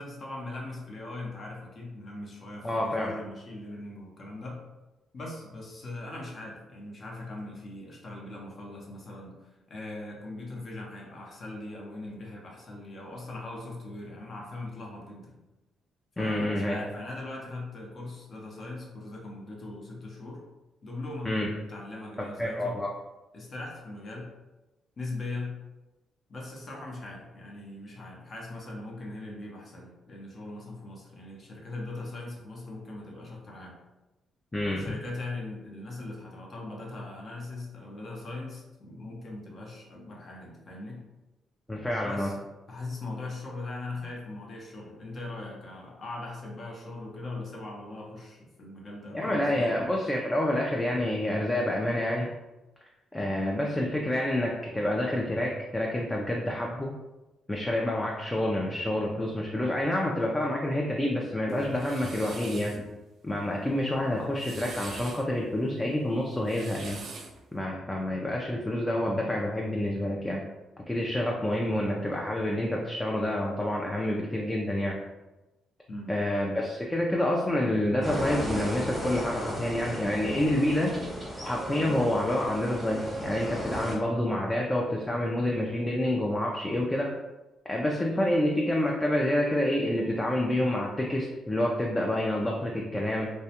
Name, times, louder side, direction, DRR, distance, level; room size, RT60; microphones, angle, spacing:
voice 1, 0.0-4.6 5.1-9.4 9.7-15.4 16.2-20.4 20.8-22.8 23.3-24.3 25.0-25.6 26.3-33.8 34.6-41.0 42.0-42.4 42.7-49.8 75.9-76.1, left 2 dB, 45° left, -1 dB, 0.6 m, -40 dB
voice 2, 2.6-3.2 16.2-16.7 21.2-21.5 22.4-22.9 34.5-34.8 41.7-42.3 49.1-52.3 53.1-56.9 57.5-62.8 63.2-67.0 67.5-70.4 70.8-75.0 76.1-80.9 81.4-87.1 87.7-93.3, left 1 dB, 15° left, -2 dB, 0.3 m, -28 dB
sound 1, 61.5-62.8 64.2-65.2 66.3-67.4, right 4 dB, 60° right, 0.3 m, -43 dB
sound 2, 78.0-84.0, right 1 dB, ahead, 1.0 m, -35 dB
2.2 x 2.1 x 2.8 m, 1.1 s
cardioid pair, 90°, 0 cm